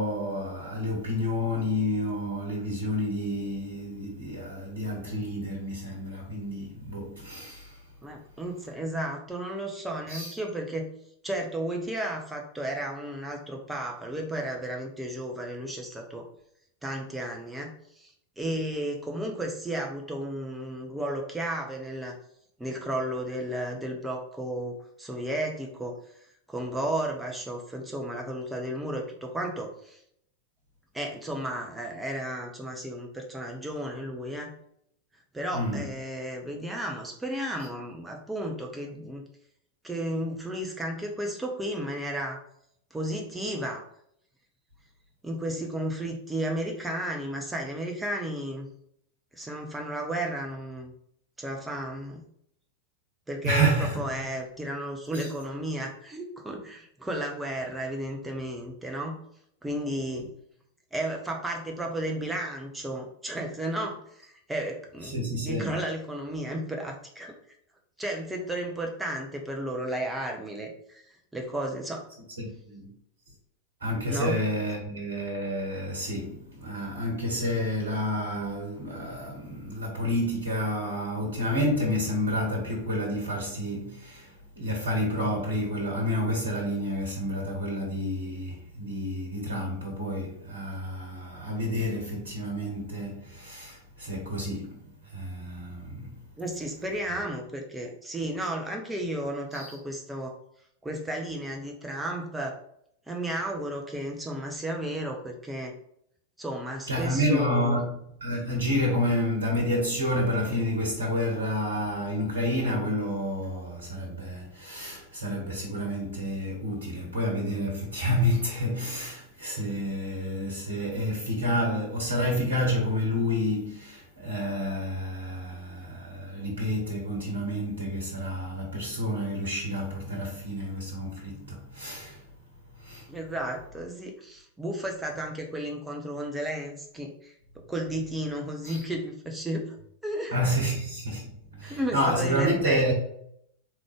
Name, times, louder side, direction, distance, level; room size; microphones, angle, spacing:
voice 1, 0.0-7.8 10.1-10.3 35.5-35.9 53.4-54.1 55.1-55.3 60.2-60.3 65.0-65.7 72.4-72.9 73.8-96.2 99.5-99.7 106.9-132.2 132.8-133.1 138.6-138.8 140.3-142.9, equal, 70° right, 1.1 m, -29 dB
voice 2, 8.0-10.9 11.2-16.3 16.8-22.2 22.6-26.0 26.5-30.0 30.9-34.5 35.3-39.2 39.8-42.4 42.9-43.9 45.2-48.7 49.3-50.9 51.4-52.2 53.3-59.2 59.6-60.3 60.9-65.2 65.4-67.3 68.0-72.1 74.1-74.4 96.4-100.4 100.8-102.6 103.1-105.7 106.4-107.8 133.1-137.4 137.7-139.8 140.0-140.4 141.6-142.9, right 1 dB, 5° right, 0.6 m, -33 dB
3.7 x 3.4 x 3.3 m
figure-of-eight pair, 90°, 0 cm